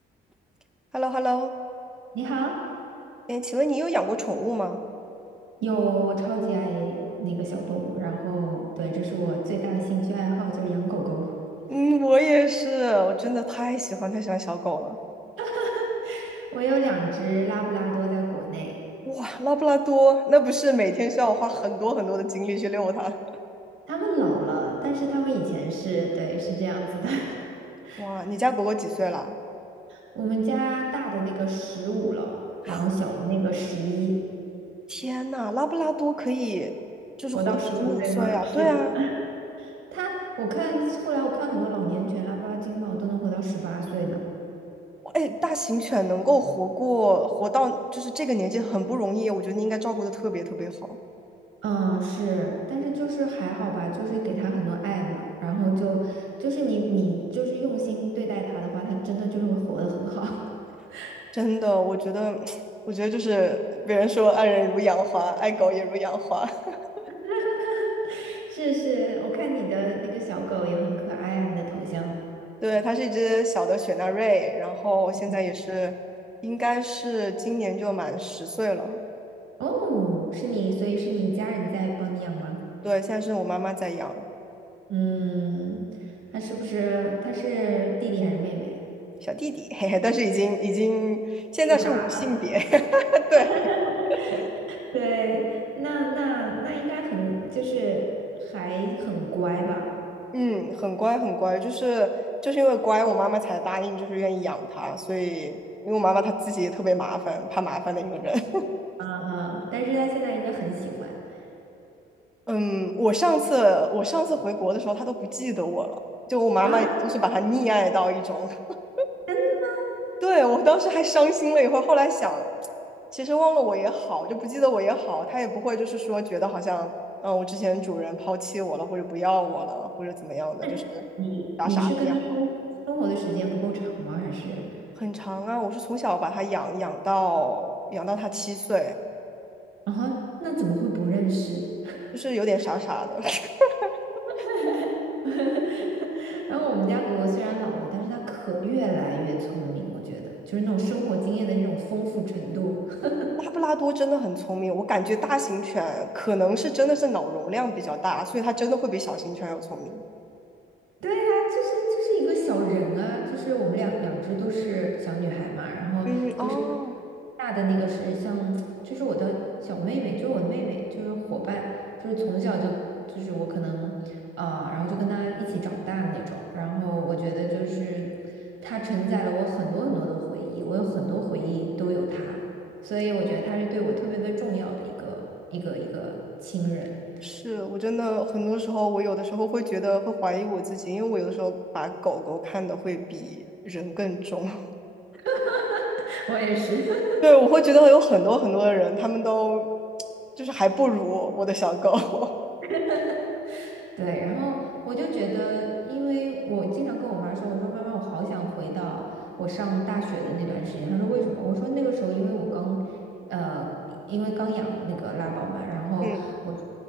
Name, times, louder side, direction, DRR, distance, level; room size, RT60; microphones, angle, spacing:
voice 1, 0.9-1.5 3.3-4.8 11.7-15.0 19.0-23.2 28.0-29.4 32.6-32.8 34.9-36.7 37.2-39.0 45.1-51.0 61.3-62.6 62.9-67.0 72.6-76.0 76.4-79.0 82.8-84.2 89.2-93.5 94.1-94.2 100.3-102.1 102.4-105.6 105.8-108.7 112.5-116.0 116.3-119.1 120.2-122.5 123.1-126.9 127.2-131.0 131.6-132.2 135.0-139.0 142.1-144.0 153.6-160.0 166.1-166.9 187.2-194.7 197.2-199.7 200.4-202.3 216.0-216.2, right 1 dB, 5° right, 6 dB, 0.8 m, -24 dB
voice 2, 2.1-2.5 5.6-11.3 15.4-18.8 23.9-27.4 27.8-28.1 29.9-32.4 32.7-34.2 37.3-39.1 39.6-44.2 51.6-60.4 60.9-61.2 67.1-72.1 75.3-75.4 79.6-82.6 84.9-85.9 86.3-88.7 91.6-92.3 93.3-94.4 94.7-98.1 98.4-99.9 109.0-111.1 116.6-116.9 119.3-119.8 130.6-130.8 131.2-132.5 132.9-134.7 139.9-142.1 144.3-144.9 145.2-153.3 161.0-166.6 167.4-171.7 172.0-172.8 173.1-182.4 182.8-185.2 185.5-186.1 186.4-186.9 195.2-197.2 202.7-203.2 203.4-212.8 213.3-213.7 214.1-216.6, right 3 dB, 80° right, 1 dB, 1.4 m, -27 dB
15.0 x 9.2 x 3.9 m, 2.9 s
cardioid pair, 90°, 20 cm